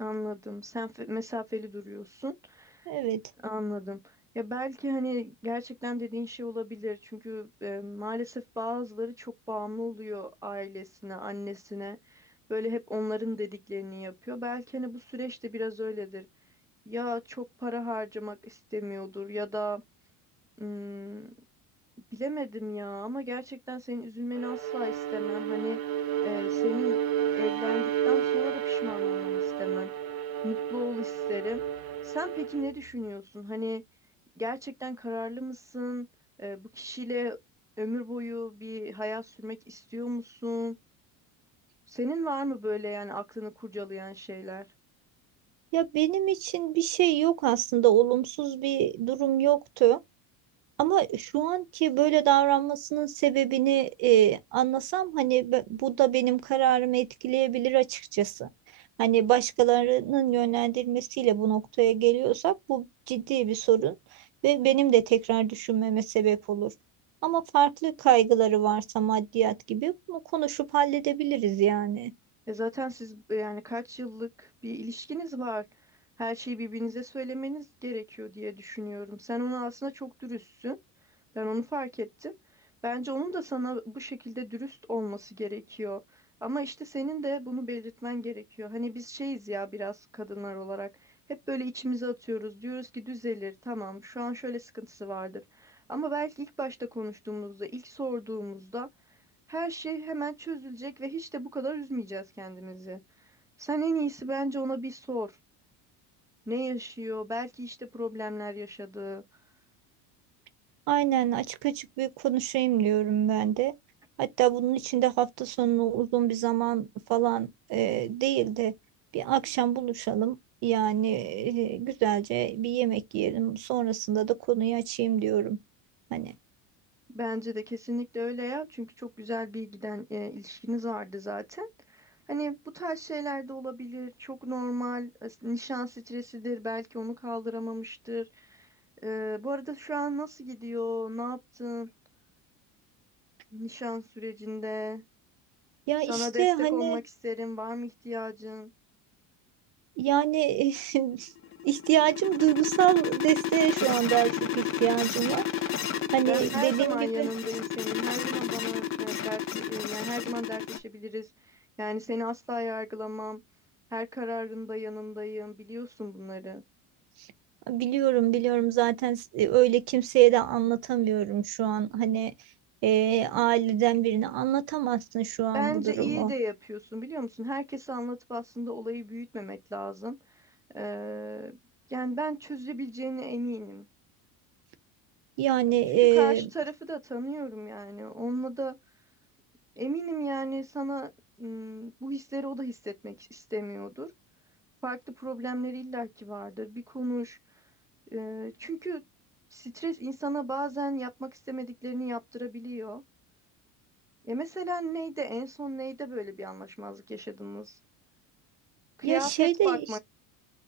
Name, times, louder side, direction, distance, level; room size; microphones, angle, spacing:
voice 1, 0.0-2.9 3.4-4.0 4.3-16.3 16.9-19.8 20.6-21.3 22.1-27.0 27.4-29.9 30.4-31.6 32.0-33.8 34.4-36.1 36.4-37.4 37.8-40.7 41.9-44.7 72.5-75.6 76.2-80.8 81.3-98.9 99.5-103.0 103.6-105.3 106.5-109.2 127.1-138.7 139.0-141.9 143.5-145.0 146.0-148.7 156.2-163.4 163.9-166.6 175.5-180.5 180.7-181.6 181.9-183.9 185.9-188.8 189.8-191.1 191.4-194.1 194.8-197.4 198.1-199.0 199.5-203.0 204.2-207.8 209.0-210.0, equal, 5° right, 0.7 m, -35 dB
voice 2, 2.9-3.2 45.7-50.0 50.8-58.5 59.0-63.9 64.4-66.7 67.2-72.1 110.9-113.7 114.2-118.7 119.1-120.4 120.6-125.6 126.1-126.3 145.9-147.0 150.0-151.3 151.6-155.4 156.1-157.3 167.7-172.3 172.8-176.3 185.4-186.5 209.0-209.8, right 13 dB, 60° right, 0.8 m, -25 dB
Bowed string instrument, 24.4-32.7, right 10 dB, 85° right, 0.8 m, -30 dB
sound 1, 151.4-160.8, left 11 dB, 30° left, 0.5 m, -32 dB
4.2 x 2.2 x 3.8 m
supercardioid pair, 90°, 45 cm